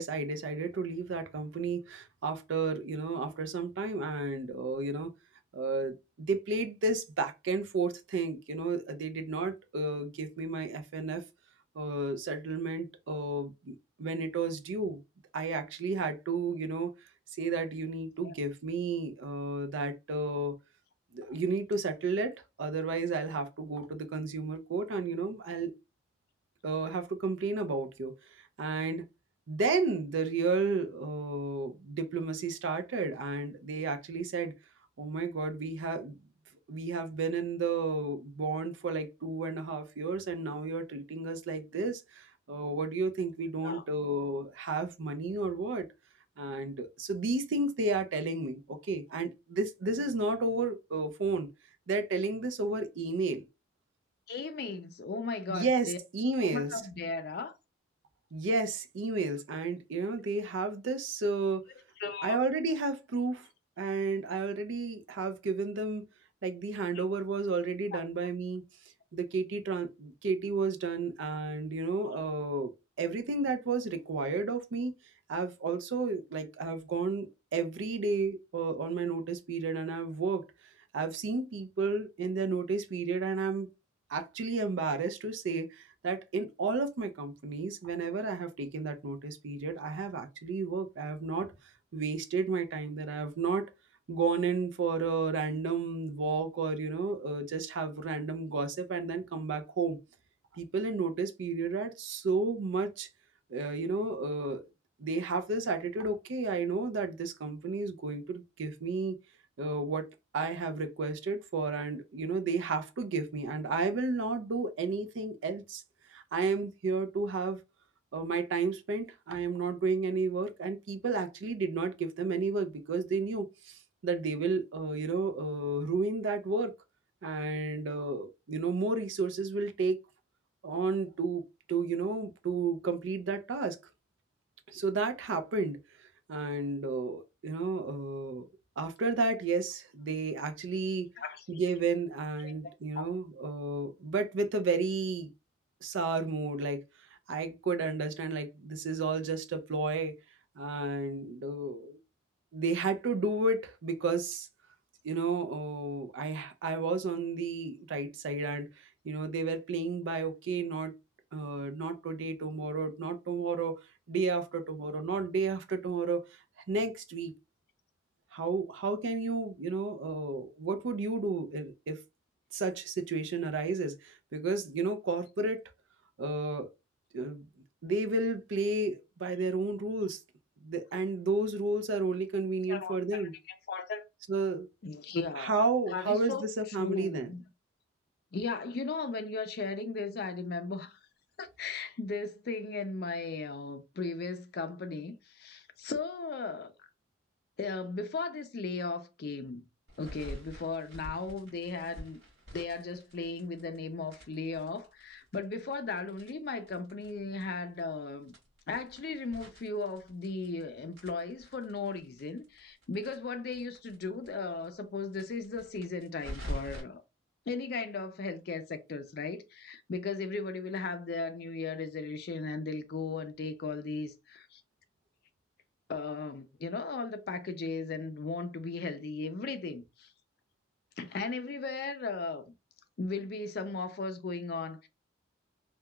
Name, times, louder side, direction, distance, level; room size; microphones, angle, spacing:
voice 1, 0.0-5.1 5.5-11.2 11.8-15.0 15.3-16.9 17.4-20.6 21.1-22.3 22.6-25.7 26.6-28.1 28.6-29.0 29.5-34.5 35.0-36.2 36.7-45.9 46.4-51.5 51.9-53.4 55.5-56.7 58.3-61.6 62.2-63.5 63.8-66.1 66.4-68.6 69.1-72.7 73.0-74.9 75.3-80.4 80.9-83.7 84.1-91.5 91.9-93.7 94.1-100.0 100.5-103.1 103.5-104.7 105.0-109.2 109.6-110.1 110.3-115.8 116.1-117.6 118.1-126.7 127.2-130.0 130.6-131.4 131.7-133.8 134.7-135.8 136.3-138.5 138.8-141.1 141.5-145.3 145.8-146.8 147.3-150.2 150.6-152.0 152.5-154.5 155.0-158.7 159.0-160.9 161.3-163.7 164.1-166.2 166.7-167.3 168.3-172.0 172.5-175.6 176.2-176.7 177.1-177.5 177.8-180.2 180.6-183.3 184.3-184.7 185.4-187.3, right 3 dB, 80° right, 0.5 m, -32 dB
voice 2, 54.3-56.0 56.5-57.5 62.0-62.4 66.9-67.0 67.9-68.0 72.1-72.2 141.2-141.5 142.4-143.0 182.7-184.0 184.8-185.6 185.9-186.4 186.8-187.4 188.3-191.0 191.4-196.7 197.6-199.7 200.0-202.2 202.5-208.3 208.7-217.0 217.5-224.6 225.9-230.1 231.0-232.5 233.0-234.9, left 4 dB, 55° left, 0.4 m, -37 dB
sound 1, 199.9-203.8 204.1-207.1 207.4-207.5 207.7-207.8 208.2-210.6 210.9-213.9 214.2-214.3 214.6-214.7 215.1-216.8, equal, 60° right, 1.6 m, -45 dB
2.8 x 2.2 x 2.3 m
head